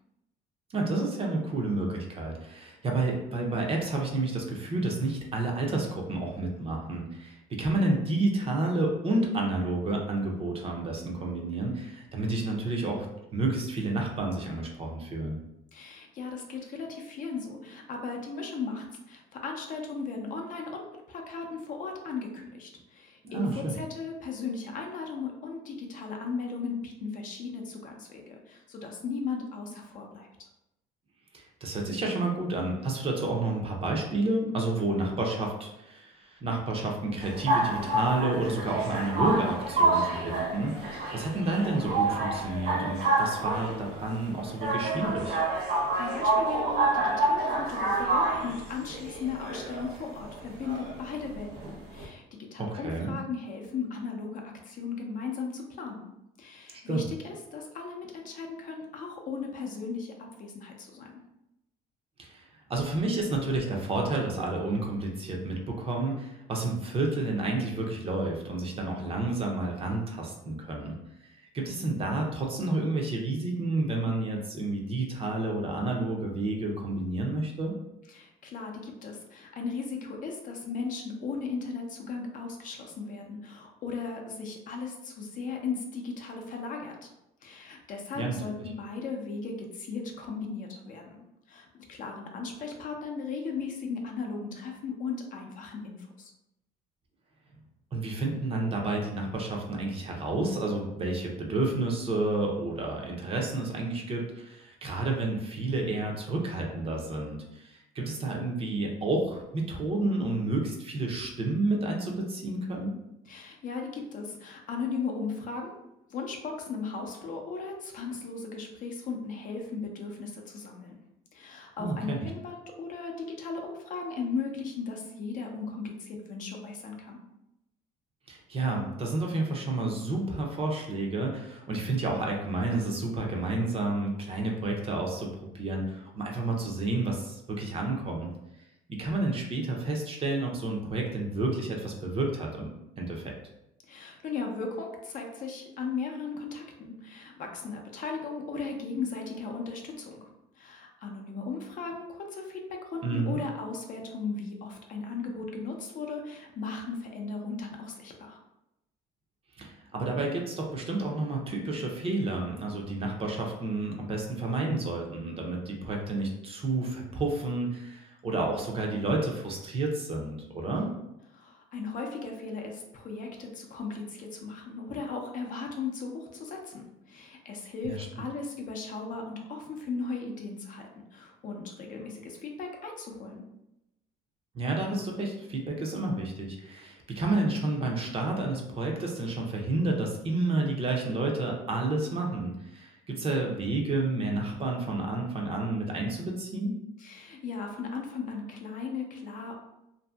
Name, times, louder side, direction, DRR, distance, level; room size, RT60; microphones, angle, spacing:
voice 1, 0.7-13.1 13.3-15.4 23.2-23.7 31.3-45.4 52.6-53.2 56.9-57.0 62.2-62.4 62.7-71.0 71.4-77.7 88.2-88.4 97.9-112.9 121.8-122.3 128.3-138.3 138.9-142.7 143.0-143.4 153.0-153.4 159.6-170.9 177.8-178.1 184.5-196.7, right 2 dB, 35° right, 0 dB, 0.6 m, -30 dB
voice 2, 15.7-30.5 45.6-52.2 52.5-56.0 56.4-60.1 60.4-61.1 78.1-87.1 87.4-96.3 113.3-115.7 116.1-120.9 121.3-127.2 143.9-150.2 150.6-158.4 171.3-183.4 197.0-199.5, left 4 dB, 50° left, 2 dB, 0.5 m, -37 dB
sound 1, 37.2-52.0, right 2 dB, 70° right, 1.0 m, -28 dB
2.6 x 2.5 x 2.3 m, 0.88 s
cardioid pair, 110°, 17 cm